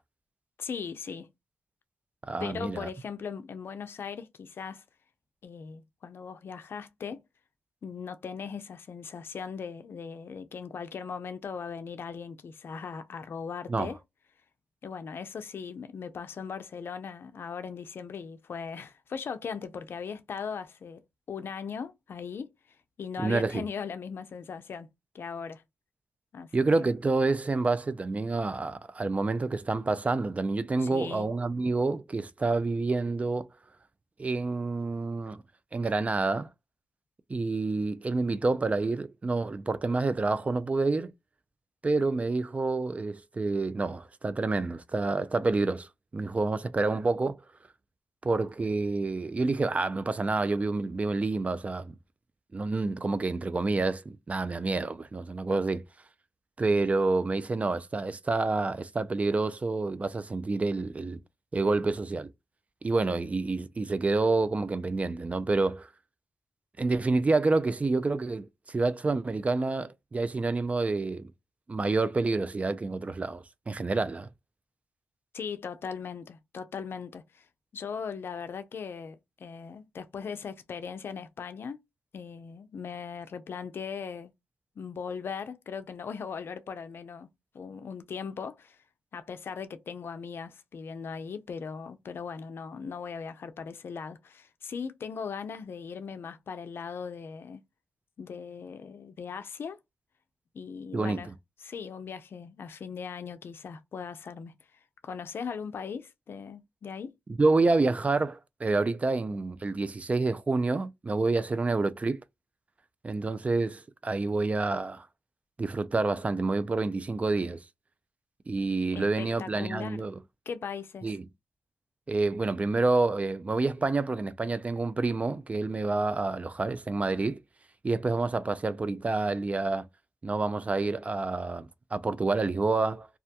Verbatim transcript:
Sí, sí. Ah, Pero, por mira. ejemplo, en, en Buenos Aires quizás eh, cuando vos viajaste no tenés esa sensación de, de- de que en cualquier momento va a venir alguien quizás a, a robarte. No. Y bueno, eso sí me, me pasó en Barcelona ahora en diciembre y fue, fue choqueante porque había estado hace un año ahí y no Y no había era así. tenido la misma sensación que ahora. Yo Así creo que que todo es en base también a- al momento que están pasando. También yo tengo a sí, un amigo que está viviendo en, en Granada y él me invitó para ir. No, por temas de trabajo no pude ir, pero me dijo, este, no, está tremendo, está, está peligroso. Me dijo, vamos a esperar un poco porque yo le dije, ah, no pasa nada, yo vivo, en- vivo en Lima, o sea, no, no- como que entre comillas, nada me da miedo, pues, ¿no? O sea, una cosa así. Pero me dice, no, está, está, está peligroso y vas a sentir el, el, el golpe social. Y bueno, y, y, y se quedó como que en pendiente, ¿no? Pero en definitiva creo que sí, yo creo que Ciudad Sudamericana ya es sinónimo de mayor peligrosidad que en otros lados, en general, ¿ah? sí, totalmente, totalmente. Yo la verdad que eh, después de esa experiencia en España eh, me replanteé volver, creo que no voy a volver por al menos un, un tiempo, a pesar de que tengo amigas viviendo ahí, pero, pero bueno, no, no voy a viajar para ese lado. Sí, tengo ganas de irme más para el lado de, de, de Asia y Qué bueno, bonito. sí, un viaje a fin de año quizás pueda hacerme. ¿Conoces algún país de, de ahí? Yo voy a viajar eh, ahorita en el dieciséis de junio, me voy a hacer un Eurotrip. Entonces ahí voy a disfrutar bastante, me voy por veinticinco días y lo he venido Espectacular. planeando. ¿Qué países? Sí. Eh, bueno, primero eh, me voy a España porque en España tengo un primo que él me va a alojar, está en Madrid, y después vamos a pasear por Italia, no vamos a ir a, a Portugal, a Lisboa.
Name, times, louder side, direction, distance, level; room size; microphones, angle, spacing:
voice 1, 0.6-1.3 2.4-4.8 5.4-7.2 7.8-14.0 14.8-21.0 21.3-22.5 23.0-24.9 25.1-25.6 26.3-26.9 30.8-31.3 75.3-77.5 77.7-81.8 82.1-84.3 84.8-87.3 87.5-88.8 89.1-97.6 98.2-99.8 100.5-101.3 101.6-107.1 118.9-120.0 120.5-121.1, left 6 dB, 65° left, 0.4 m, -39 dB
voice 2, 2.2-2.9 13.7-13.9 23.2-23.6 26.5-33.5 34.2-35.4 35.7-36.5 37.3-41.1 41.8-47.4 48.2-51.9 52.5-55.8 56.6-61.2 61.5-62.3 62.8-65.9 66.8-71.3 71.7-74.3 100.9-101.2 107.4-112.2 113.0-115.1 115.6-117.6 118.5-120.2 121.0-121.2 122.1-127.4 127.8-129.9 130.2-133.1, right 3 dB, 35° right, 0.3 m, -28 dB
2.3 x 2.1 x 2.7 m
cardioid pair, 50°, 4 cm